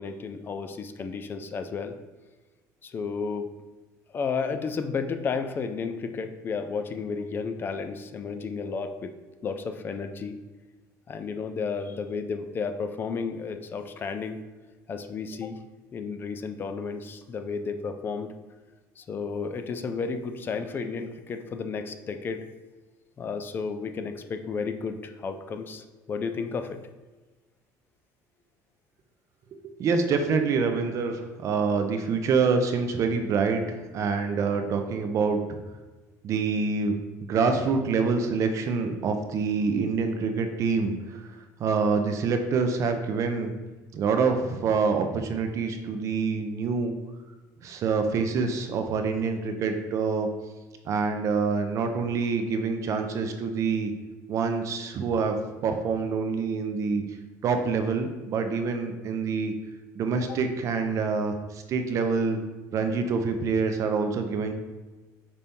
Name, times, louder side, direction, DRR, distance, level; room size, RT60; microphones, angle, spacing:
voice 1, 0.0-2.0 2.8-3.5 4.1-9.2 9.4-10.4 11.1-14.4 14.9-15.6 15.9-18.3 19.0-22.5 23.2-26.8 60.3-60.4, left 5 dB, 30° left, 7 dB, 0.3 m, -32 dB
voice 2, 29.8-35.6 36.2-41.2 41.6-43.5 43.9-47.0 47.6-50.3 50.8-53.9 54.3-55.4 55.6-57.0 57.4-59.5 60.0-62.4 62.7-64.5, right 5 dB, 45° right, 6 dB, 0.5 m, -26 dB
5.2 x 2.8 x 3.5 m, 1.2 s
cardioid pair, 145°, 7 cm